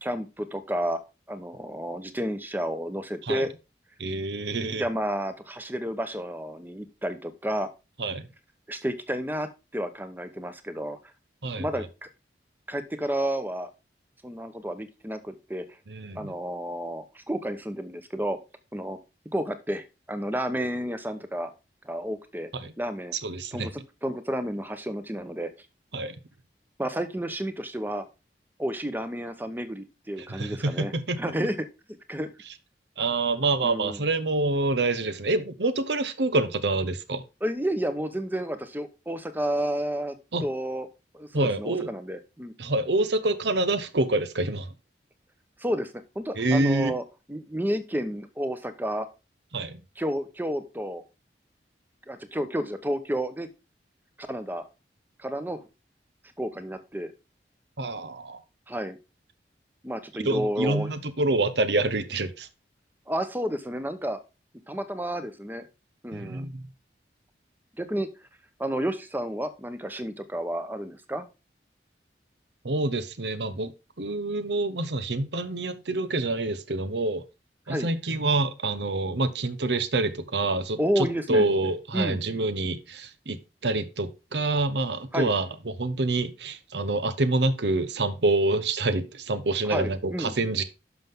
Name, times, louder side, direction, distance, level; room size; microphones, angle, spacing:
voice 1, 0.0-1.0 1.3-3.5 4.8-7.7 8.7-11.0 11.5-12.1 12.7-13.7 14.2-15.6 16.1-18.4 18.7-19.0 19.3-21.5 21.8-22.5 22.8-23.1 23.5-23.7 24.0-25.5 26.8-28.1 28.6-30.9 31.2-31.5 32.1-32.3 33.6-34.0 37.4-40.2 40.4-40.9 41.1-42.5 45.6-47.0 47.3-49.1 50.0-51.0 52.1-53.5 54.2-54.7 55.2-55.6 56.4-57.1 58.7-59.0 59.8-60.9 63.1-64.2 64.7-65.7 66.0-66.5 67.8-68.1 68.6-71.2 77.7-77.9 80.8-81.5 81.9-82.2 85.1-85.3 89.7-90.3, equal, 10° right, 0.9 m, -31 dB
voice 2, 4.0-4.8 8.0-8.3 11.4-11.6 15.9-16.3 22.5-22.7 23.1-23.7 25.9-26.2 30.2-31.5 33.0-37.2 40.3-40.4 41.3-41.9 42.6-44.7 46.4-46.9 49.5-49.8 57.8-58.4 60.2-62.5 66.1-66.6 72.6-73.7 74.0-77.2 77.7-90.6, right 2 dB, 80° right, 1.0 m, -27 dB
11.5 x 5.8 x 3.7 m
head